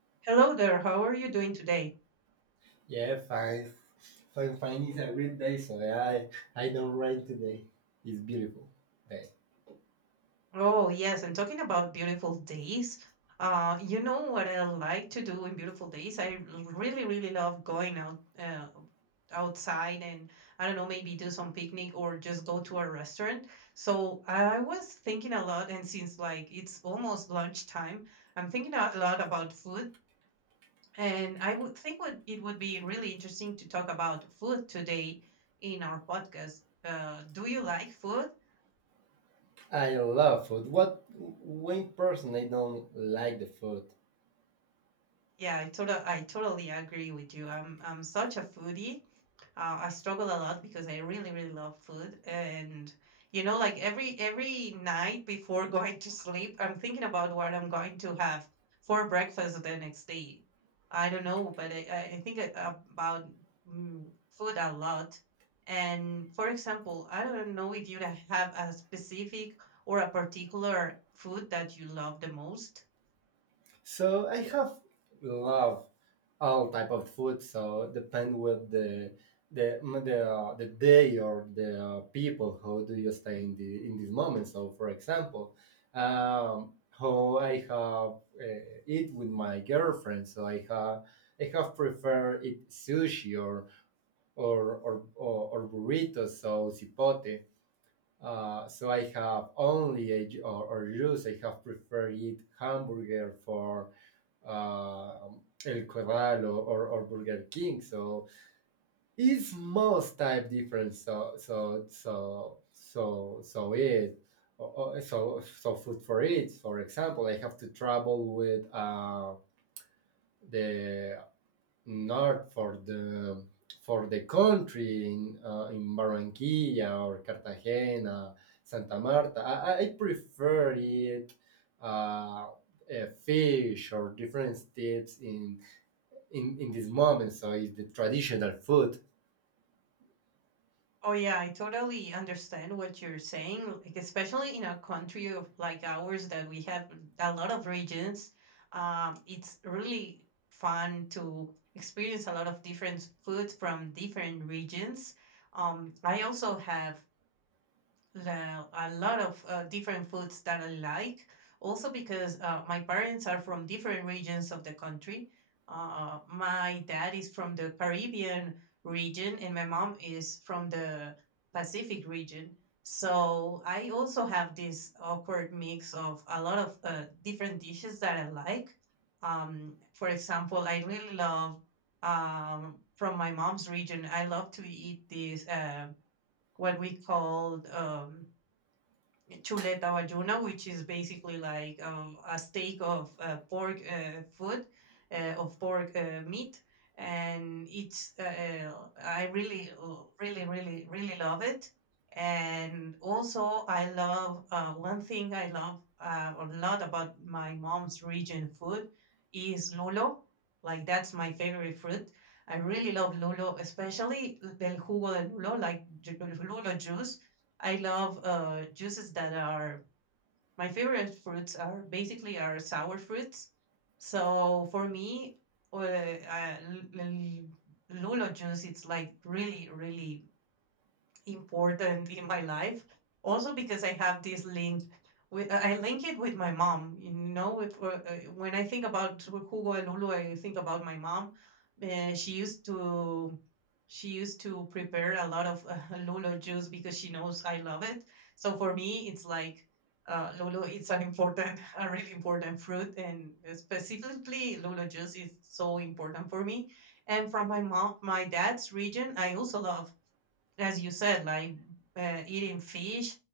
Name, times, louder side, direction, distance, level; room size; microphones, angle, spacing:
voice 1, 0.2-1.9 10.5-13.1 13.4-18.8 19.3-29.9 30.9-35.1 35.6-36.6 36.8-38.3 45.4-49.0 49.6-52.9 53.3-58.4 58.9-60.4 60.9-63.3 63.7-64.1 64.4-65.1 65.7-70.9 71.2-72.7 141.0-150.1 150.6-151.5 151.8-157.0 158.1-161.1 161.4-165.2 165.7-168.5 168.8-171.1 171.5-172.5 172.9-178.6 179.2-181.6 182.0-185.9 186.6-188.2 189.3-194.6 195.1-196.5 197.0-201.5 202.2-208.8 209.3-210.1 210.6-217.2 217.6-219.8 220.6-223.5 224.0-225.3 225.7-227.5 227.9-230.2 231.3-232.8 233.2-234.8 235.3-241.5 241.8-243.4 243.9-249.5 250.1-259.8 260.6-261.6 262.0-263.1, right 4 dB, 55° right, 1.7 m, -34 dB
voice 2, 2.9-3.7 4.0-7.6 8.0-8.7 9.1-9.3 39.6-43.8 73.9-74.8 75.2-75.8 76.4-79.1 79.5-85.5 85.9-86.7 86.9-91.0 91.4-93.6 94.4-97.4 98.2-103.8 104.4-108.4 109.2-112.5 112.8-114.1 114.6-119.4 120.5-121.2 121.9-123.4 123.9-128.3 128.7-131.2 131.8-132.5 132.9-135.8 136.3-139.0 189.6-189.7, right 7 dB, 85° right, 1.0 m, -32 dB
6.1 x 2.3 x 2.6 m
omnidirectional pair, 3.5 m